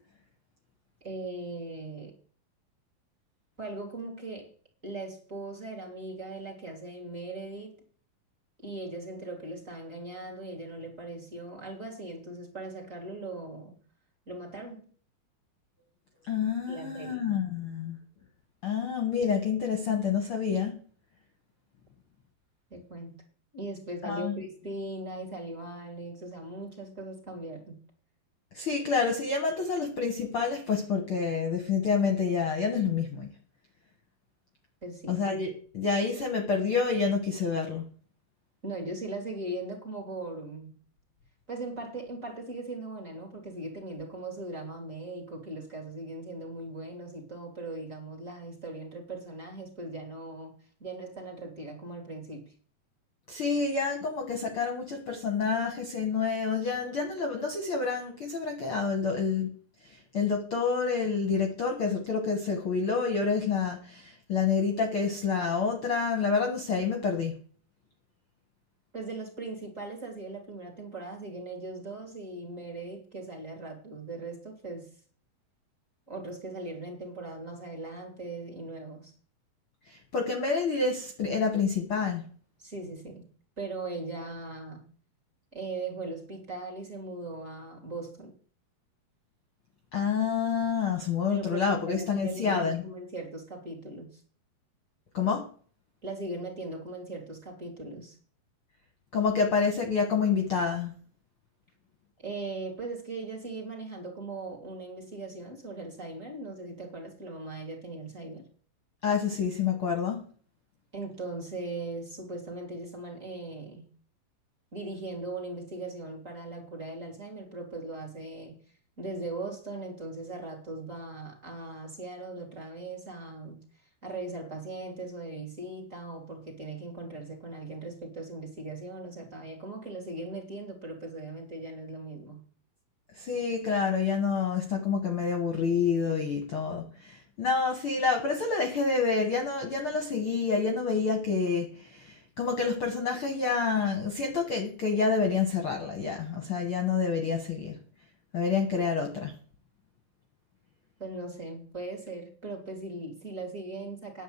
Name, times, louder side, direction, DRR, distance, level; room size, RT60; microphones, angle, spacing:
voice 1, 1.0-2.1 3.6-4.5 4.8-7.8 8.6-13.8 14.3-14.9 16.7-17.3 22.7-23.2 23.5-27.8 34.8-35.2 38.6-40.8 41.5-52.5 68.9-74.9 76.1-79.1 82.6-83.3 83.6-84.9 85.5-88.3 91.3-94.2 96.0-98.2 102.2-108.5 110.9-113.9 114.7-118.6 119.0-123.6 124.0-132.4 151.0-154.2, right 2 dB, 20° right, 1 dB, 3.0 m, -39 dB
voice 2, 16.3-18.0 18.6-20.8 24.0-24.3 28.6-33.3 35.1-37.8 53.3-59.5 60.1-67.3 80.1-82.3 89.9-92.8 95.1-95.5 99.1-100.9 109.0-110.3 133.2-147.8 148.3-149.3, left 5 dB, 50° left, 4 dB, 1.8 m, -28 dB
10.0 x 6.7 x 8.2 m, 0.44 s
omnidirectional pair, 4.1 m